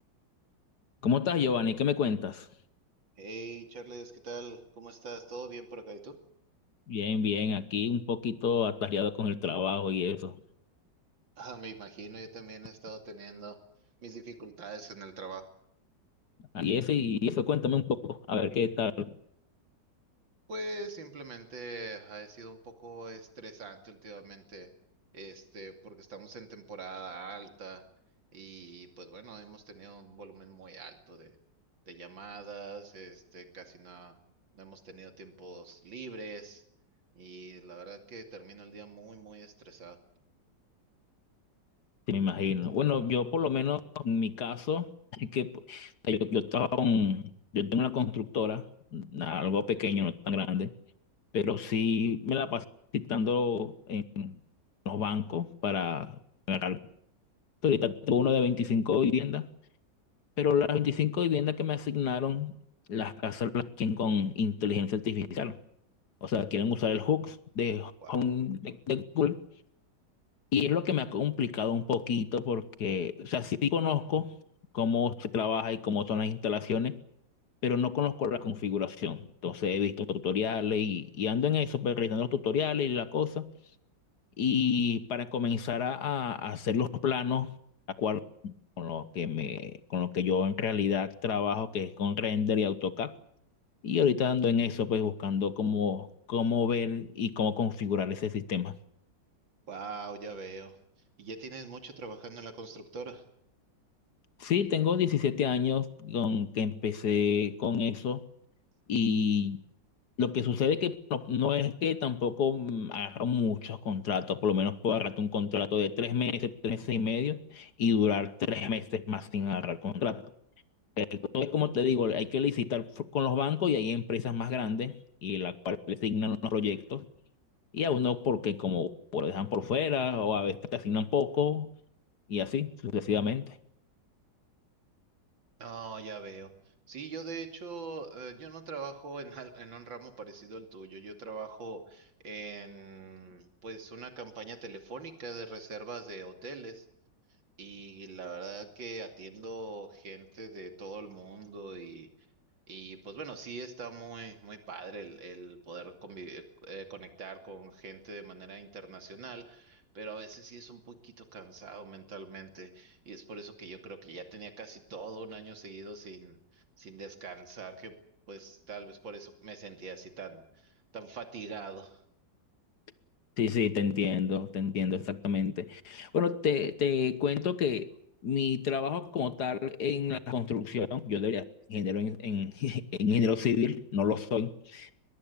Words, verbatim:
¿Cómo estás, Giovanni? ¿Qué me cuentas? Hey Charles, ¿qué tal? ¿Cómo estás? ¿Todo bien por acá y tú? Bien, bien, aquí un poquito atareado con el trabajo y eso. Ah, me imagino, yo también he estado teniendo mis dificultades en el trabajo. Y ese, y eso, cuéntame un poco, a ver qué tal. Pues simplemente ha sido un poco estresante últimamente, este, porque estamos en temporada alta y pues bueno, hemos tenido un volumen muy alto de, de llamadas, este, casi no, no hemos tenido tiempos libres y la verdad que termina el día muy, muy estresado. Sí, me imagino. Bueno, yo por lo menos en mi caso, es que pues, yo, yo estaba con, yo tengo una constructora, nada, algo pequeño, no tan grande, pero sí me la paso citando en los bancos para agarrar. Ahorita tengo uno de veinticinco viviendas. Pero las veinticinco viviendas que me asignaron, las casas las quieren con inteligencia artificial. O sea, quieren usar el hooks de, Wow. Home- de, de Google. Y es lo que me ha complicado un poquito porque, o sea, sí conozco cómo se trabaja y cómo son las instalaciones, pero no conozco la configuración. Entonces he visto tutoriales y, y ando en eso, pues, revisando los tutoriales y la cosa. Y para comenzar a, a hacer los planos, a cual, con lo que me, con lo que yo en realidad trabajo, que es con render y AutoCAD. Y ahorita ando en eso, pues buscando cómo, cómo ver y cómo configurar ese sistema. Wow, ya veo. ¿Y ya tienes mucho trabajando en la constructora? Sí, tengo diecisiete años con que empecé con eso y lo que sucede es que no, no es que tampoco mm, agarro muchos contratos, por lo menos puedo agarrarte un contrato de tres meses, tres meses y medio y durar tres meses más sin agarrar contrato. Entonces, como te digo, hay que licitar f- con los bancos y hay empresas más grandes y la cual le asignan los proyectos y a uno porque como lo dejan por fuera o a veces te asignan poco y así sucesivamente. No, ya veo. Sí, yo de hecho, eh, yo no trabajo en, al- en un ramo parecido al tuyo. Yo trabajo en, pues, una campaña telefónica de reservas de hoteles. Y la verdad que atiendo gente de todo el mundo y, y pues bueno, sí está muy, muy padre el, el poder convivir, eh, conectar con gente de manera internacional, pero a veces sí es un poquito cansado mentalmente y es por eso que yo creo que ya tenía casi todo un año seguido sin, sin descansar, que pues tal vez por eso me sentía así tan, tan fatigado. Sí, sí, te entiendo, te entiendo exactamente. Bueno, te, te cuento que mi trabajo como tal en la construcción, yo debería ser ingeniero en, en, en ingeniero civil, no lo soy,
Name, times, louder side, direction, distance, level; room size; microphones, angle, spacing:
voice 1, 1.0-2.5 6.9-10.4 16.5-19.0 42.1-47.2 47.5-48.7 48.9-50.7 51.3-52.6 52.9-54.4 54.8-56.1 56.5-56.8 57.6-59.5 60.4-62.5 62.9-65.6 66.2-69.4 70.5-74.3 74.7-77.0 77.6-83.5 84.4-87.5 88.0-93.1 93.8-98.7 104.4-108.3 108.9-109.6 110.2-120.2 121.0-124.9 125.2-127.1 127.7-131.7 132.3-133.6 173.4-177.9 178.2-181.4 181.7-184.9, left 7 dB, 60° left, 1.6 m, -29 dB
voice 2, 3.2-6.2 11.4-13.6 14.0-15.5 20.5-24.7 25.1-27.8 28.3-31.4 31.9-34.2 34.5-36.6 37.1-40.0 68.0-68.3 99.7-100.8 101.2-103.2 135.6-136.5 136.9-146.8 147.6-152.1 152.7-167.9 168.3-172.0, right 3 dB, 80° right, 3.4 m, -43 dB
23.0 x 21.5 x 8.5 m
omnidirectional pair, 2.0 m